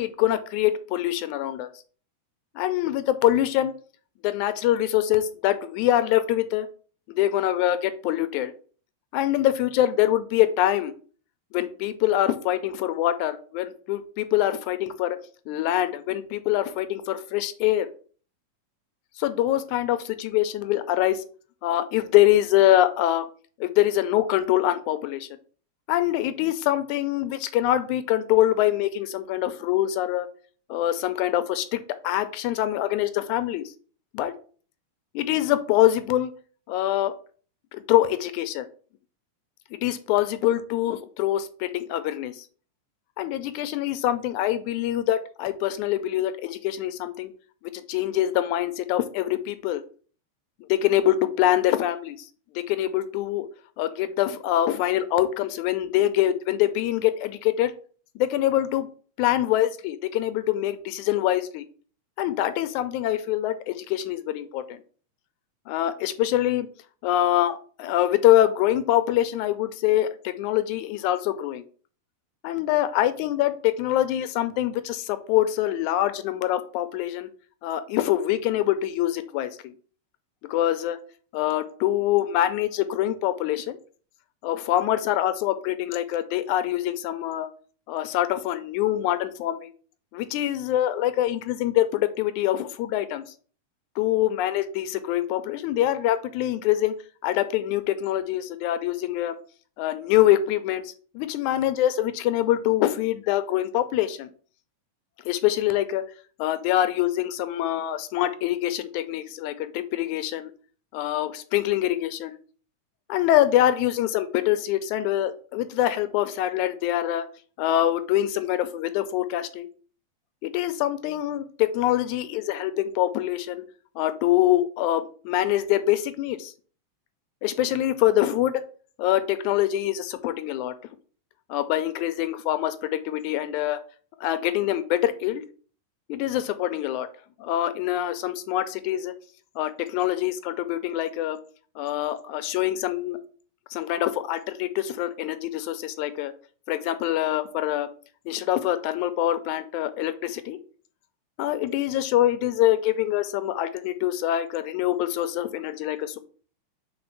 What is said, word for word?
it gonna create pollution around us. And with the pollution, the natural resources that we are left with, uh, they're gonna uh, get polluted. And in the future there would be a time when people are fighting for water, when pe- people are fighting for land, when people are fighting for fresh air. So those kind of situation will arise uh, if there is a, uh, if there is a no control on population. And it is something which cannot be controlled by making some kind of rules or uh, uh, some kind of uh, strict actions am- against the families, but it is uh, possible uh, through education. It is possible to through spreading awareness. And education is something, I believe that, I personally believe that education is something which changes the mindset of every people. They can able to plan their families, they can able to uh, get the uh, final outcomes when they get when they being get educated. They can able to plan wisely, they can able to make decision wisely. And that is something I feel that education is very important. Uh, especially uh, uh, with a growing population, I would say technology is also growing. And uh, I think that technology is something which supports a large number of population uh, if we can able to use it wisely. Because uh, uh, to manage a growing population, uh, farmers are also upgrading, like uh, they are using some uh, uh, sort of a new modern farming, which is uh, like uh, increasing their productivity of food items. To manage this growing population, they are rapidly increasing, adapting new technologies, they are using uh, uh, new equipments which manages which can able to feed the growing population. Especially like uh, uh, they are using some uh, smart irrigation techniques like a drip irrigation, uh, sprinkling irrigation. And uh, they are using some better seeds, and uh, with the help of satellite they are uh, uh, doing some kind of weather forecasting. It is something, technology is helping population uh, to uh, manage their basic needs. Especially for the food, uh, technology is supporting a lot uh, by increasing farmers productivity and uh, uh, getting them better yield. It is uh, supporting a lot uh, in uh, some smart cities. Uh, technology is contributing, like uh, uh, uh, showing some some kind of alternatives for energy resources, like uh, for example uh, for uh, instead of a thermal power plant uh, electricity, uh, it is a show, it is uh, giving us some alternatives like a renewable source of energy, like a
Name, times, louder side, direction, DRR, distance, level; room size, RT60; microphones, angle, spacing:
voice 1, 0.0-1.7 2.6-3.7 4.2-6.7 7.1-8.5 9.1-10.9 11.5-15.2 15.5-17.9 19.2-21.2 21.6-23.3 23.6-25.3 25.9-30.3 30.7-33.6 34.1-34.3 35.1-36.3 36.7-37.1 37.7-38.7 39.8-42.4 43.2-47.3 47.6-49.8 50.7-52.3 52.6-53.5 53.8-57.7 58.2-58.9 59.2-61.6 62.2-64.8 65.7-66.7 67.0-71.7 72.4-77.3 77.6-79.7 80.5-81.0 81.3-83.8 84.4-87.5 87.9-89.7 90.1-93.2 94.0-96.9 97.2-99.4 99.8-104.3 105.3-106.0 106.4-110.5 110.9-112.4 113.1-117.3 117.6-119.7 120.4-123.6 124.0-126.5 127.4-128.6 129.0-130.7 131.5-133.8 134.2-135.4 136.1-137.1 137.4-139.1 139.6-141.4 141.8-143.2 143.7-146.3 146.7-147.9 148.3-150.6 151.4-156.2, left 13 dB, 85° left, 11 dB, 2.0 m, -24 dB
5.3 x 4.0 x 5.7 m, 0.42 s
omnidirectional pair, 3.4 m